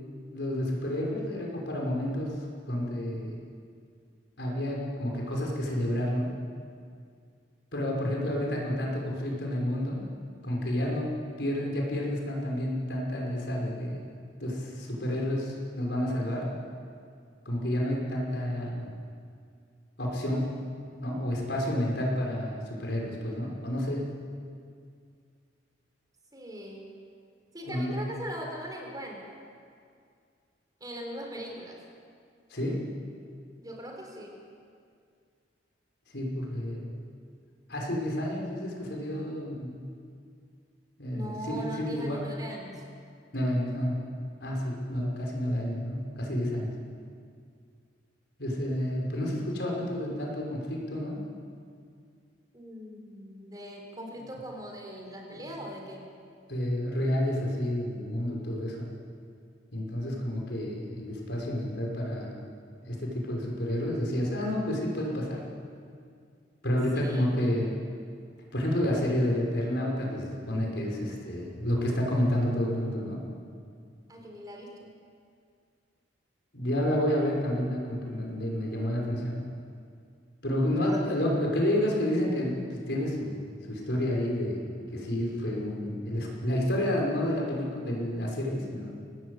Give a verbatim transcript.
los de superhéroes eran como para momentos donde había como que cosas que celebrar, ¿no? Pero, por ejemplo, ahorita con tanto conflicto en el mundo, como que ya no pierdes, ya pierdes tan, también tanta de esa de que los superhéroes nos van a salvar, como que ya no hay tanta opción, ¿no? O espacio mental para superhéroes, pues, ¿no? O no sé, Sí, también creo que se lo toman en cuenta en las mismas películas. sí, Yo creo que sí. sí, porque hace diez años dices que salió eh, No, Civil, no Civil tiene War. nueve años. Nueve años, ah, ah, sí, no, casi nueve años, ¿no? Casi diez años. Pues, eh, pues no se escuchaba tanto de tanto conflicto, ¿no? Mm, ¿De conflicto como de las peleas o de qué? De reales así del mundo y todo eso. Y entonces como que el espacio mental para este tipo de superhéroes decías, ah, no, pues sí puede pasar. Pero ahorita como Sí, que, por ejemplo, la serie del Eternauta que se supone que es este, lo que está comentando todo el mundo, ¿no? ah, yo ni la he visto. Ya la voy a ver también, como que me, me- me llamó la atención. Pero no, lo, lo que leí es que dicen que pues, tiene su, su historia ahí de que sí fue un, el es- la historia no de la película, de la serie, sino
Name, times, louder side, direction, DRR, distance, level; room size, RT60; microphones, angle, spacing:
voice 1, 0.0-3.4 4.4-6.3 7.7-10.0 10.4-11.1 11.4-14.0 14.4-16.5 17.4-18.9 20.0-20.6 21.0-24.1 27.7-28.0 32.5-32.8 36.1-36.8 37.7-39.8 41.0-42.2 43.3-44.0 44.4-46.7 48.4-51.2 55.4-55.6 56.5-58.9 59.7-62.4 62.8-65.5 66.6-67.8 68.5-73.3 76.5-79.4 80.4-84.6 84.9-88.9, left 1 dB, 65° left, -2 dB, 5.9 m, -30 dB
voice 2, 26.3-27.0 27.5-29.3 30.8-31.8 33.6-34.4 41.1-42.8 46.8-47.0 52.5-56.0 66.9-67.3 74.1-74.9 80.7-81.1, equal, 20° right, 0 dB, 4.2 m, -40 dB
26.0 x 18.5 x 8.4 m, 2.2 s
head